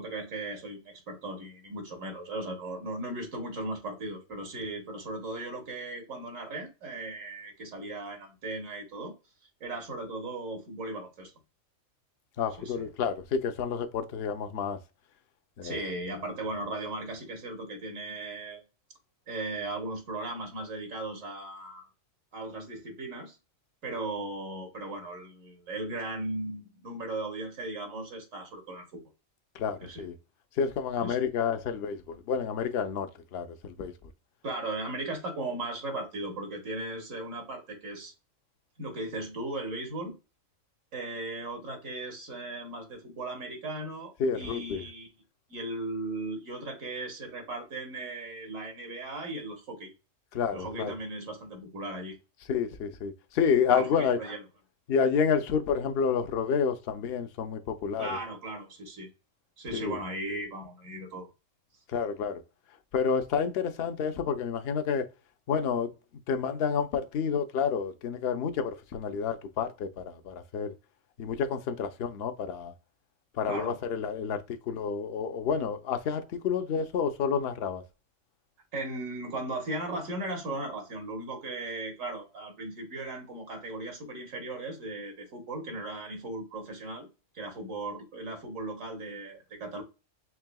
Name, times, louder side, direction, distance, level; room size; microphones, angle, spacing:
voice 1, 0.0-9.1 9.6-11.3 12.6-12.9 15.6-18.6 19.3-21.9 22.3-23.4 23.8-29.0 29.8-30.0 31.0-31.2 34.4-38.1 38.8-40.2 40.9-45.1 45.5-49.9 50.5-52.2 53.7-54.4 58.0-59.1 59.6-61.3 73.5-73.8 78.7-87.1 87.3-89.8, right 2 dB, 80° right, 1.7 m, -37 dB
voice 2, 12.4-14.8 15.6-15.8 29.5-30.1 30.6-33.9 44.2-44.8 50.3-50.9 52.5-54.2 54.9-58.2 59.7-60.0 61.9-62.4 62.9-65.1 65.5-65.9 66.3-70.7 71.2-72.7 73.4-77.8, left 6 dB, 60° left, 0.8 m, -29 dB
4.7 x 3.3 x 2.2 m
omnidirectional pair, 1.3 m